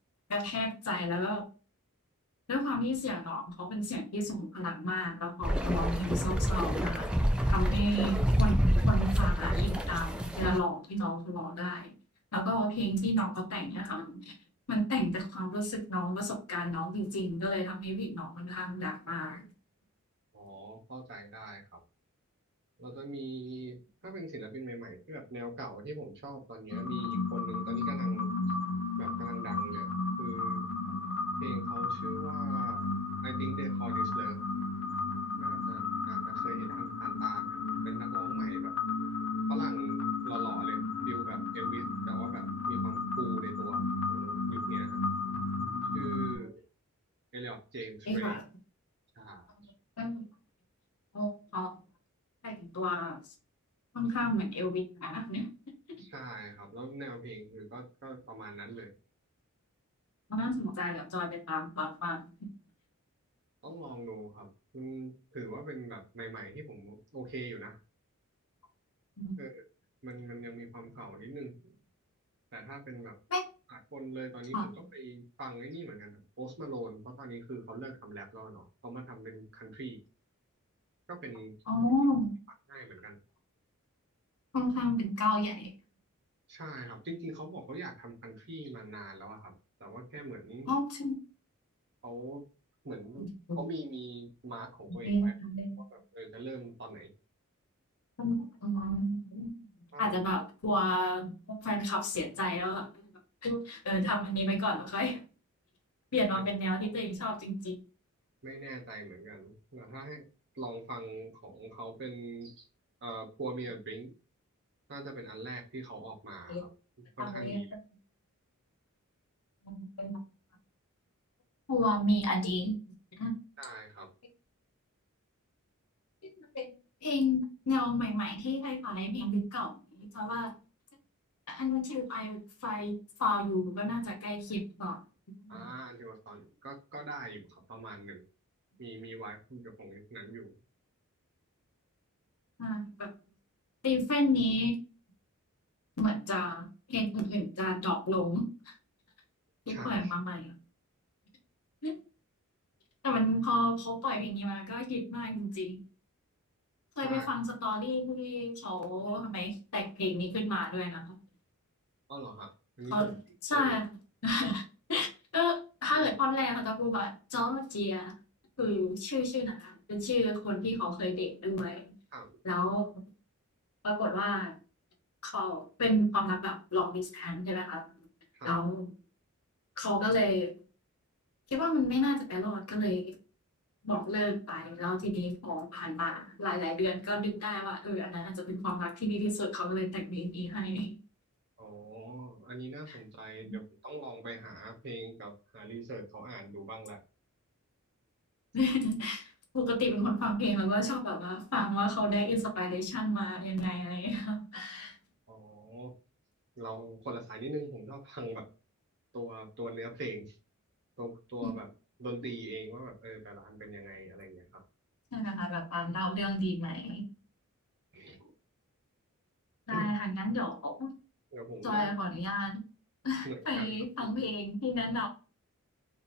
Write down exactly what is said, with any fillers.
กระแทกใจแล้วก็ด้วยความที่เสียงน้องเขาเป็นเสียงที่ทรงพลังมากแล้วพอร้องเพลงเศร้าๆนะคะทำให้คนคนฟังยิ่งตามเวลาร้องที่น้องร้องได้แล้วก็เพลงที่น้องเขาแต่งเนี่ยค่ะมันแต่งจากความรู้สึกน้องประสบการณ์น้องจริงๆก็เลยทำให้เพลงน้องค่อนข้างดังมากอ๋อเข้าใจได้ครับเราจะมีถ้าเป็นศิลปินใหม่ๆที่แบบแนวเก่าที่ผมชอบตอนนี้มีอีกคนหนึ่งตอนนี้กำลังแบบกำลังดังเลยคือเพลงเขาชื่อว่า I think they call this love น่าจะอาจจะเคยเห็นผ่านตาเป็นนักร้องใหม่แบบฝรั่งหล่อๆเลยฟิลแบบเอลวิสแต่ว่าแบบมีความคูลในตัวยุคนี้ชื่อเอลิออตเจมส์เรย์ใช่โอ้เขาแต่งตัวค่อนข้างเหมือนเอลวิสนะเนี่ยใช่ครับแล้วแนวเพลงคือก็ก็ประมาณนั้นเลยน่าสนใจเดี๋ยวจอยไปตามฟังฟังต้องลองดูครับถือว่าเป็นแบบใหม่ๆที่ผมโอเคอยู่นะเออมันมันยังมีความเก่านิดนึงแต่ถ้าเป็นแบบสากลเลยตอนนี้ผมก็ไปฟังไอ้นี่เหมือนกันโพสต์มาโลนเพราะตอนนี้คือเขาเลิกทำแรปแล้วเนาะเขามาทำเป็นคันทรีก็เป็นอ๋อฟังง่ายเหมือนกันค่อนข้างเป็นก้าวใหญ่ใช่ครับจริงๆเขาบอกเขาอยากทำคันทรีมานานแล้วครับแต่ว่าแค่เหมือนเขาเหมือนเขามีมีมาร์คของตัวเองไว้ว่าแบบเออจะเริ่มตอนไหนอาจจะแบบกลัวแฟนคลับเสียใจแล้วเออทำอันนี้ไปก่อนแล้วค่อยเปลี่ยนมาเป็นแนวที่ตัวเองชอบจริงๆไม่แน่ใจเหมือนกันแต่ถ้าให้ลองฟังของเขาเป็นเอ่อ Pour Me a Drink น่าจะเป็นอันแรกที่เขาออกมาค่อนข้างดีPour Me a Drink ใช่ครับเพลงแนวใหม่ๆที่ใครฟังในเพลงยุคเก่าเพราะว่าอันนี้ที่ I Fight For You ก็น่าจะใกล้เคียงก่อนอ่าที่ว่าตอนก็ก็ได้อยู่ครับประมาณหนึ่งมีมีไว้คู่กับของนั้นอยู่อ่าแบบสตีเฟนนี้เหมือนจะเพลงอื่นๆจะดรอปลงที่ปล่อยมาใหม่แต่มันพอเขาปล่อยเพลงนี้มาก็ฮิตมากจริงๆเคยไปฟังสตอรี่ที่เขาทำไมแต่งเพลงนี้ขึ้นมาด้วยนะคะอ๋อเหรอครับเขาใช่ก็ถ้าเกิดท่อนแรกเขาจะพูดว่าจอร์เจียคือชื่อชื่อนะคะเป็นชื่อคนที่เขาเคยเดทด้วยแล้วปรากฏว่าเขาเป็นความรักแบบ long distance ใช่ไหมคะแล้วเขาก็เลยคิดว่ามันไม่น่าจะไปรอดก็เลยบอกเลิกไปแล้วทีนี้พอผ่านมาหลายๆเดือนก็นึกได้ว่าเอออันนั้นอาจจะเป็นความรักที่ดีที่สุดเขาเลยแต่งเพลงนี้ให้อ๋ออันนี้น่าสนใจเดี๋ยวต้องลองไปหาเพลงกับหารีเสิร์ชเขาอ่านดูบ้างแหละปกติเป็นคนฟังเพลงแล้วก็ชอบแบบว่าฟังว่าเขาได้อินสปิเรชันมายังไงอะไรครับอ๋อเราคนละสายนิดนึงผมชอบฟังแบบตัวตัวเนื้อเพลงตัวตัวแบบดนตรีเองว่าแบบเออแต่ละอันเป็นยังไงอะไรอย่างเงี้ยครับใช่นะคะแบบฟังเล่าเรื่องดีไหมได้ค่ะงั้นเดี๋ยวจอยขออนุญาตไปฟังเพลงที่แนะนำ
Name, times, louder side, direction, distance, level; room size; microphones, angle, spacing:
voice 1, 0.3-1.4 2.5-7.1 7.5-11.9 12.3-14.3 14.7-19.4 48.1-48.4 50.0-50.2 51.1-51.7 52.4-53.2 53.9-55.5 60.3-62.5 69.2-69.4 73.3-73.4 74.5-74.6 81.7-82.3 84.5-85.7 90.7-91.1 93.2-93.6 95.0-95.8 98.2-99.6 100.0-103.0 103.4-105.2 106.1-107.8 116.5-116.6 117.2-117.6 119.6-120.2 121.7-122.7 123.2-123.3 126.2-126.3 126.5-126.7 127.0-130.5 131.5-132.9 133.2-135.0 135.4-135.7 142.6-143.1 143.8-144.8 146.0-148.5 149.7-150.6 151.8-152.0 153.0-155.8 157.0-161.1 162.9-163.1 163.5-163.9 164.2-164.6 164.9-168.1 168.6-171.9 172.4-172.9 173.8-174.6 175.2-177.8 178.4-178.9 179.8-180.5 181.5-183.1 183.8-191.0 192.9-193.0 193.4-193.6 198.5-199.2 199.5-204.9 211.4-211.6 215.1-217.0 219.7-220.9 221.6-222.5 223.0-225.1, left 1 dB, 85° left, 1.0 m, -32 dB
sound 1, 5.4-10.6, equal, 5° right, 0.4 m, -28 dB
voice 2, 20.3-21.8 22.8-28.3 29.0-29.9 30.2-30.6 31.4-32.9 33.2-34.4 35.4-37.6 37.8-38.7 39.5-45.0 45.9-46.6 47.3-48.4 49.2-49.5 56.0-58.9 63.6-67.8 69.4-69.6 70.0-71.7 72.5-73.2 73.7-80.0 81.1-81.6 82.7-83.2 86.5-89.5 89.8-90.7 92.0-92.4 92.8-93.3 93.5-95.2 95.9-97.1 99.9-100.5 106.3-106.4 106.8-106.9 108.4-110.3 110.5-112.7 113.0-114.1 114.9-116.7 117.2-117.8 123.6-124.1 135.5-138.2 138.8-140.5 149.7-150.1 157.0-157.3 162.1-162.5 162.8-163.2 163.5-163.8 165.9-166.2 172.1-172.3 178.3-178.5 191.6-197.0 205.3-205.9 206.6-208.4 209.1-210.3 211.0-211.7 212.0-214.6 217.9-218.3 219.7-219.9 221.3-221.9 223.2-224.3, right 2 dB, 50° right, 1.0 m, -43 dB
sound 2, 26.7-46.4, left 3 dB, 60° left, 0.7 m, -33 dB
4.2 x 2.6 x 2.6 m
head